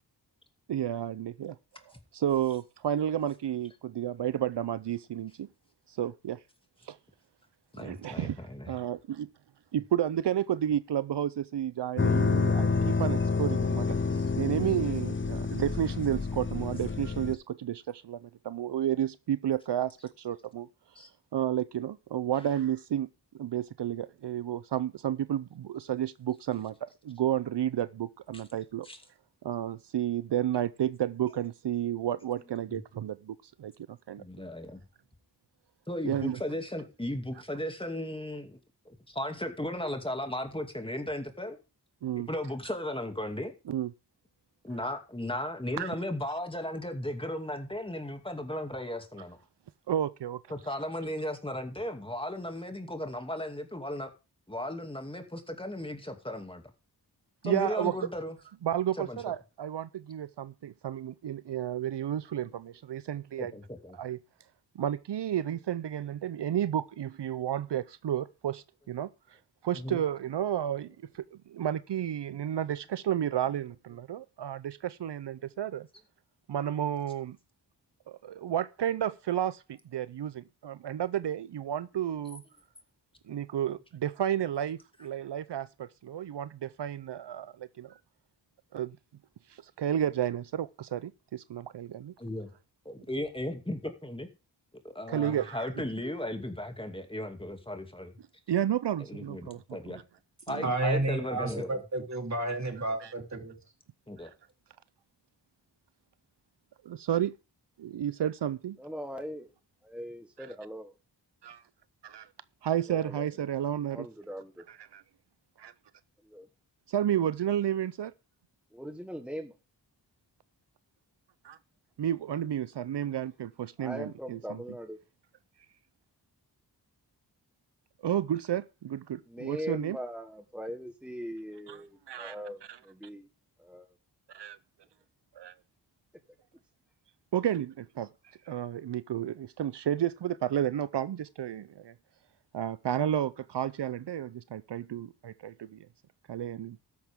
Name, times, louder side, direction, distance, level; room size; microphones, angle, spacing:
voice 1, 0.7-1.6 2.1-5.5 5.9-6.4 6.8-7.0 7.8-9.3 9.7-13.9 14.4-20.7 21.3-23.1 23.3-28.9 29.4-34.2 36.1-36.4 42.0-42.3 43.7-43.9 44.7-44.8 45.8-45.9 49.9-50.4 57.4-58.1 58.6-63.5 63.9-64.2 64.8-69.1 69.6-75.9 76.5-77.4 78.1-82.4 83.3-88.0 88.7-89.0 89.5-92.1 95.1-95.6 98.5-99.8 100.5-100.7 103.0-103.1 106.8-107.3 107.8-108.8 111.4-111.6 112.0-112.3 112.6-114.0 114.9-115.0 115.6-115.7 116.9-118.1 121.4-121.6 122.0-124.6 128.0-130.0 132.1-132.4 134.3-134.6 135.4-135.5 137.3-141.9 142.5-145.9 146.3-146.8, right 10 dB, 75° right, 0.6 m, -32 dB
voice 2, 7.7-8.7 21.0-21.1 28.3-28.4 28.8-29.0 34.2-34.8 35.9-38.6 38.9-41.6 42.3-43.5 44.6-49.4 50.5-54.1 54.5-56.6 57.4-58.4 59.0-59.2 63.4-64.0 69.7-70.0 92.2-92.5 92.8-94.3 94.8-98.1 99.1-100.0 100.5-101.8 104.1-104.3, left 1 dB, 10° left, 2.5 m, -36 dB
sound 1, 12.0-17.3, left 4 dB, 30° left, 0.8 m, -28 dB
voice 3, 100.6-103.5, right 2 dB, 40° right, 3.4 m, -31 dB
voice 4, 101.4-101.8 102.8-103.0 108.8-109.5 109.8-110.9 112.8-113.3 113.9-114.6 116.2-116.5 118.7-119.5 123.8-125.0 129.3-133.3 133.6-134.0, equal, 5° right, 1.4 m, -40 dB
13.5 x 10.5 x 3.6 m
wide cardioid pair, 80°, 42 cm